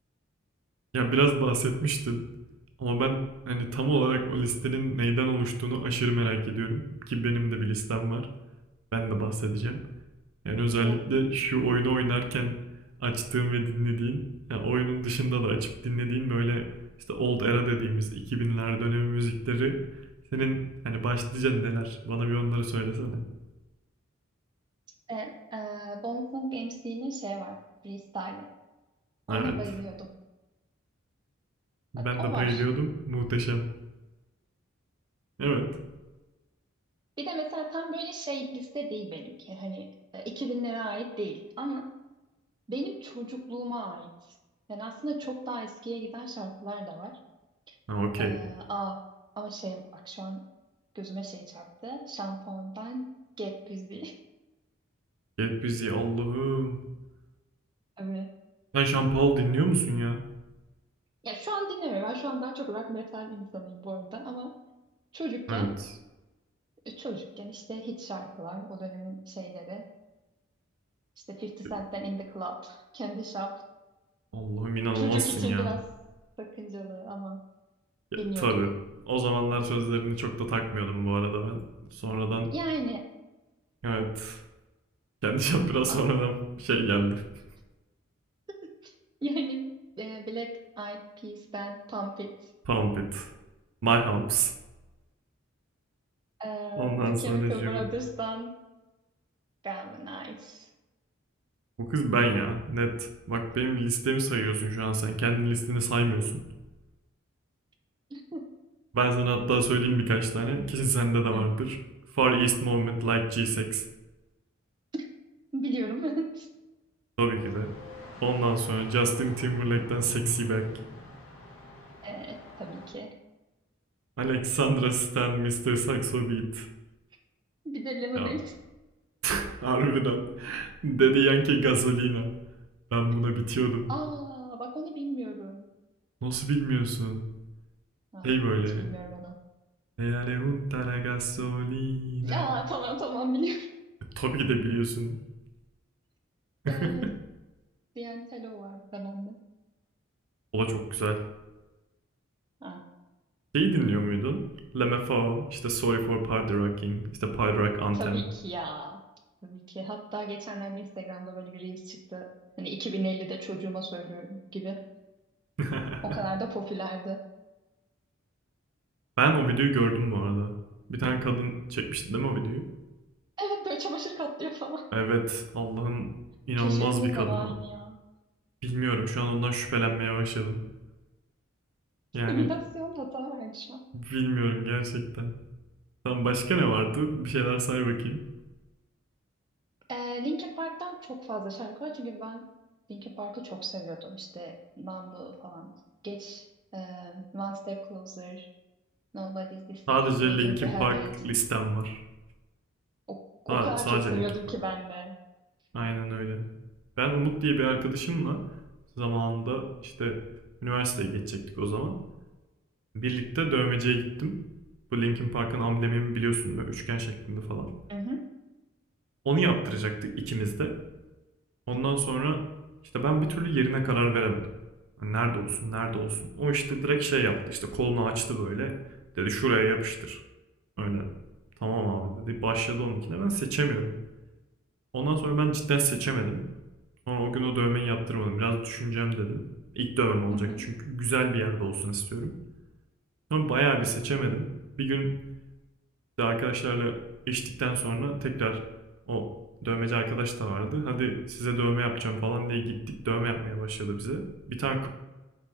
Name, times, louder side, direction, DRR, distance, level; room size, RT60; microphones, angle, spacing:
voice 1, 0.9-2.2 2.8-3.2 3.5-8.3 8.9-9.8 10.4-12.5 13.0-14.2 14.5-16.6 17.1-19.8 20.3-20.6 20.8-23.2 29.3-29.5 31.9-33.7 35.4-35.7 47.9-48.4 55.4-56.8 58.7-60.2 65.5-65.7 74.3-75.7 78.4-78.7 79.1-81.6 81.9-82.5 83.8-84.4 85.2-87.2 92.7-93.3 93.8-94.5 96.8-97.8 101.8-106.4 108.9-111.8 112.1-113.8 117.2-117.7 118.2-120.6 124.2-126.7 128.2-128.3 129.2-132.3 132.9-133.9 136.2-137.2 138.2-138.9 140.0-142.5 144.2-145.2 146.6-147.1 150.5-151.2 153.5-154.4 154.7-158.2 165.6-166.2 169.2-170.5 170.9-172.6 174.9-176.1 176.5-177.5 178.6-180.6 182.1-182.5 183.9-185.4 186.0-188.2 199.9-201.0 201.2-202.0 203.5-204.2 205.7-206.5 207.0-208.4 209.0-210.2 210.6-212.0 212.9-214.3 214.9-217.7 219.3-220.7 221.7-222.4 222.9-224.4 225.0-228.7 229.2-230.2 230.8-231.1 231.6-234.0 234.9-236.4 237.1-239.4 239.8-240.5 240.9-242.3 243.3-244.5 244.8-245.1 246.2-247.0 247.3-248.6 249.1-249.3 249.6-252.7 253.0-254.9, right 3 dB, 90° right, 6 dB, 0.5 m, -27 dB
voice 2, 25.1-27.6 27.8-28.5 29.3-30.1 32.0-32.6 37.2-39.9 40.1-41.9 42.7-44.1 44.7-47.2 47.7-47.8 48.2-49.0 49.4-50.4 50.9-53.0 53.4-54.1 58.0-58.3 61.2-64.5 65.1-65.7 66.9-69.8 71.3-73.5 74.9-75.8 76.4-77.4 78.2-78.6 82.5-83.0 85.9-86.0 88.8-88.9 89.2-89.6 90.0-90.5 90.8-92.5 96.4-98.5 99.6-100.7 108.1-108.5 111.3-111.4 114.9-115.1 115.5-116.5 122.0-123.1 127.6-128.6 133.9-135.7 138.1-138.4 138.8-139.3 142.2-143.7 146.7-147.1 148.0-149.4 152.6-152.8 157.9-159.0 159.4-162.3 162.6-164.8 166.0-167.2 173.4-174.8 176.6-178.0 182.3-183.8 189.9-192.5 192.9-195.7 196.0-196.5 196.7-198.5 199.1-201.1 203.1-203.2 203.5-205.1 217.9-218.2 240.3-240.6, right 2 dB, 20° right, 3 dB, 0.3 m, -35 dB
sound 1, 117.4-122.9, left 1 dB, 80° left, 0.8 m, -42 dB
4.3 x 3.0 x 3.4 m, 1.0 s
head